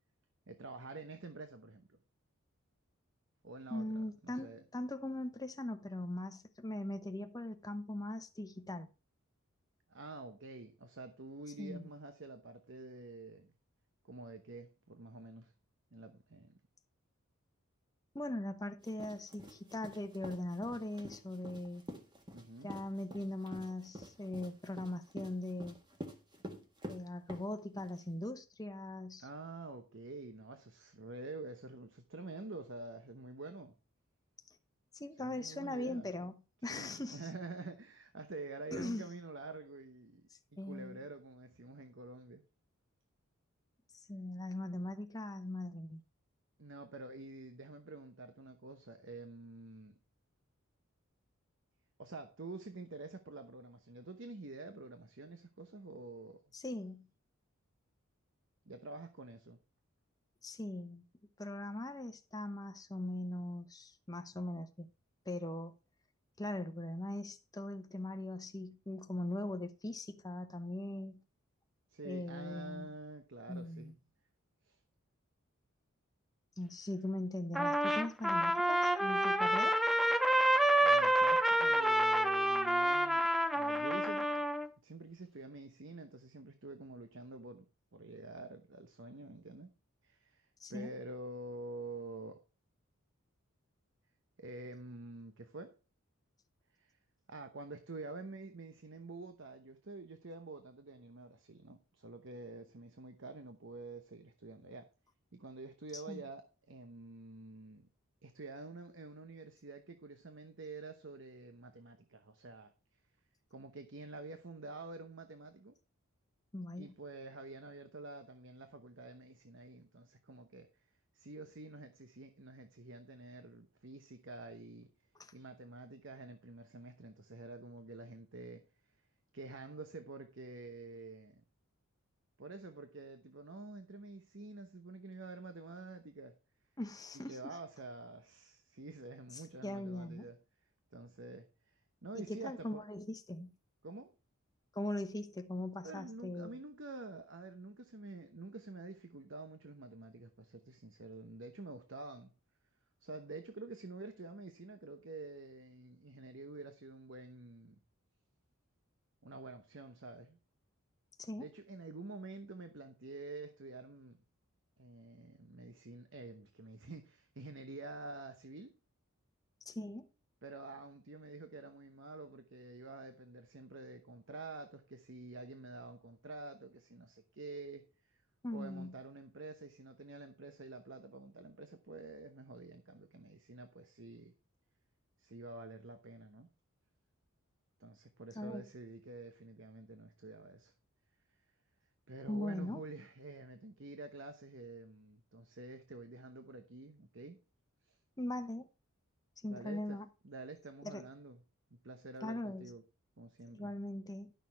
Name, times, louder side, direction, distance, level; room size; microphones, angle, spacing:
voice 1, 0.5-2.0 3.4-4.6 9.9-13.5 14.0-15.5 15.9-16.5 22.3-22.8 29.2-33.7 35.2-36.2 36.7-40.2 40.7-42.4 46.6-50.0 52.0-56.5 58.7-59.6 71.9-73.9 74.6-74.8 80.8-83.3 83.5-84.4 84.8-87.6 87.9-89.7 90.0-92.4 94.4-95.8 96.8-97.0 97.3-104.9 105.3-107.9 108.2-112.7 113.5-115.7 116.8-120.7 121.1-124.9 125.3-128.6 129.3-131.4 132.4-136.3 137.3-140.4 140.9-141.5 142.0-142.8 143.8-144.1 145.8-152.3 153.0-157.8 159.2-160.4 161.4-164.2 164.8-168.7 170.4-177.8 178.5-184.3 185.2-186.5 187.8-190.7 192.1-197.4 197.8-198.0 199.5-200.0 200.2-201.4 201.7-202.8 203.2-203.7, right 3 dB, 60° right, 1.0 m, -48 dB
voice 2, 3.7-8.9 11.6-11.9 18.1-21.8 22.6-25.8 26.8-29.3 34.9-37.3 38.7-39.0 40.6-41.0 44.1-46.0 56.5-57.1 60.4-61.0 61.4-64.9 65.3-65.7 66.4-71.2 72.0-72.9 73.5-73.9 76.6-79.8 90.6-90.9 105.9-106.2 116.5-116.9 125.2-125.3 136.8-137.4 139.3-140.3 142.1-143.5 144.7-146.6 161.2-161.5 169.7-170.1 178.4-179.0 188.3-188.6 192.3-192.8 198.2-198.7 199.4-200.1 200.8-201.1 202.2-202.7 203.5-204.3, left 1 dB, 15° left, 0.9 m, -40 dB
sound 1, 18.8-28.0, equal, 20° right, 1.6 m, -49 dB
Trumpet, 77.5-84.7, right 1 dB, ahead, 0.5 m, -29 dB
11.5 x 6.6 x 4.6 m
head